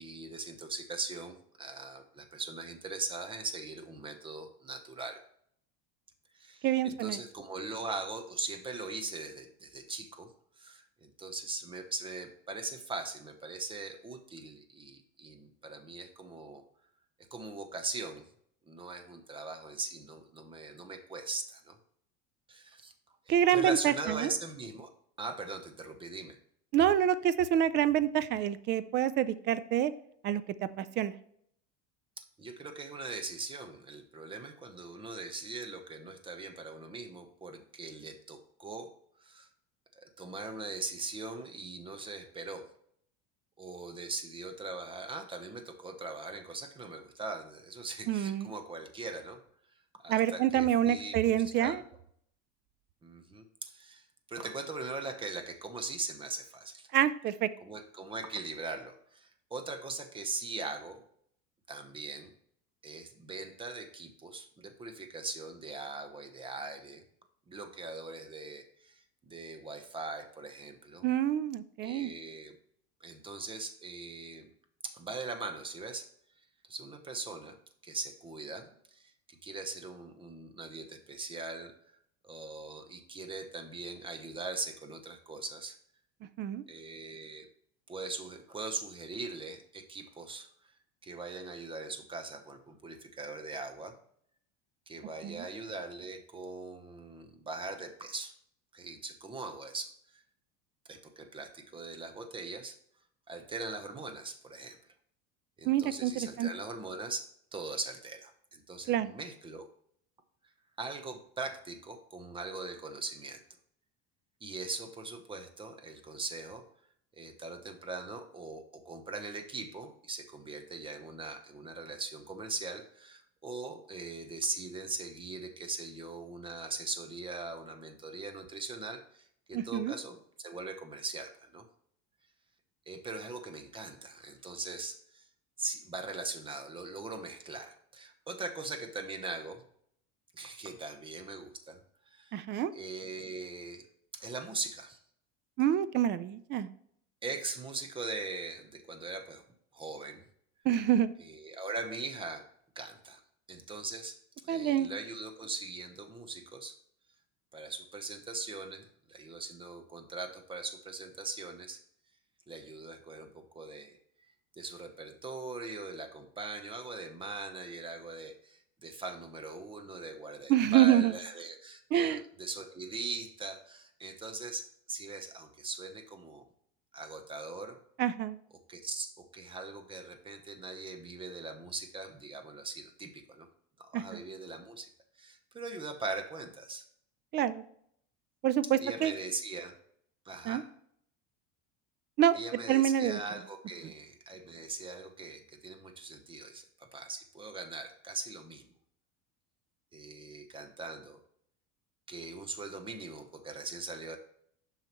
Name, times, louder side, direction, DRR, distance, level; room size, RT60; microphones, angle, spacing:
voice 1, 0.0-5.2 6.3-10.3 10.6-16.6 17.3-18.3 18.7-21.8 22.5-22.9 23.3-24.9 25.2-26.4 32.2-38.9 39.2-39.5 39.9-42.7 43.6-49.4 50.0-51.8 53.0-56.9 57.6-61.0 61.7-62.3 62.8-67.0 67.5-71.0 71.8-72.6 73.0-74.5 74.8-76.1 76.7-77.6 77.8-81.7 82.2-85.8 86.7-87.5 87.9-90.5 91.0-94.0 94.9-98.3 98.7-100.2 100.9-102.8 103.3-104.8 105.6-109.7 110.8-113.4 114.4-116.6 117.2-131.6 132.9-135.3 135.6-139.6 140.3-141.8 142.1-142.4 142.7-143.9 144.1-145.0 147.2-149.4 149.7-150.2 151.2-152.4 152.8-153.2 153.5-156.8 157.5-161.8 162.5-163.3 163.5-164.0 164.6-176.4 176.9-177.8 178.7-183.5 183.8-184.9 185.2-186.8 188.8-189.7 190.2-190.7 192.3-198.7 199.9-201.2 202.1-204.2, right 3 dB, 15° right, 7 dB, 0.8 m, -41 dB
voice 2, 6.6-7.2 23.3-23.9 24.2-24.3 26.7-29.9 30.2-30.4 30.8-31.1 48.1-48.5 50.1-51.8 56.9-57.5 71.0-72.1 86.4-86.6 95.2-95.4 105.7-106.5 108.9-109.1 129.5-129.9 142.3-142.7 145.6-146.7 150.7-151.1 154.5-154.9 170.5-171.1 171.9-172.2 178.0-178.4 183.9-184.2 187.3-187.6 188.4-189.1 190.5-190.6 192.2-192.4 192.7-193.2, right 11 dB, 35° right, 16 dB, 0.4 m, -27 dB
7.5 x 5.6 x 3.0 m, 0.66 s
supercardioid pair, 130°, 31 cm